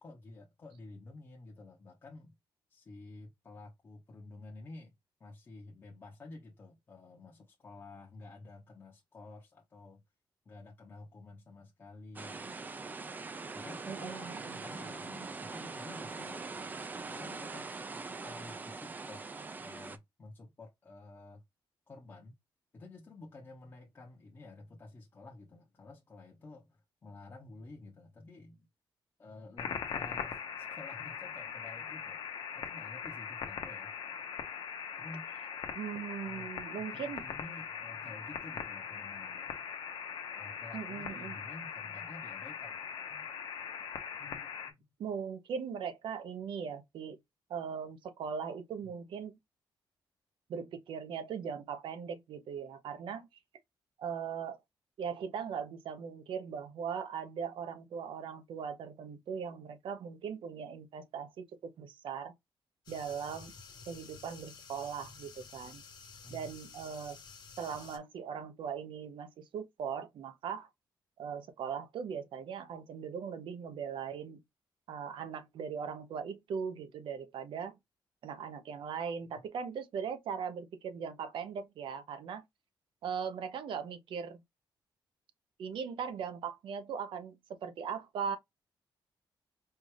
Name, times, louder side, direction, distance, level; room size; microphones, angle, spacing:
voice 1, 0.0-2.4 2.7-4.9 5.2-10.0 10.5-12.7 13.5-16.5 17.1-19.3 19.6-21.4 21.9-22.4 22.7-28.7 29.2-32.2 32.5-34.0 35.0-35.3 36.2-39.7 40.3-42.8 43.1-43.3 44.2-44.9 48.8-48.9 66.2-66.6, left 2 dB, 30° left, 0.8 m, -51 dB
sound 1, 12.2-20.0, right 4 dB, 20° right, 0.4 m, -42 dB
voice 2, 13.9-14.6 35.7-37.2 40.7-41.4 45.0-47.2 47.5-49.4 50.5-53.3 54.0-54.6 55.0-62.3 62.9-63.5 63.9-65.8 66.3-67.2 67.6-70.7 71.2-74.4 74.9-77.8 78.2-82.4 83.0-84.4 85.6-88.4, right 7 dB, 80° right, 0.8 m, -39 dB
sound 2, 29.6-44.7, left 7 dB, 80° left, 0.9 m, -41 dB
sound 3, 62.9-68.0, left 5 dB, 55° left, 1.3 m, -52 dB
4.5 x 2.5 x 3.2 m
wide cardioid pair, 175°, 8 cm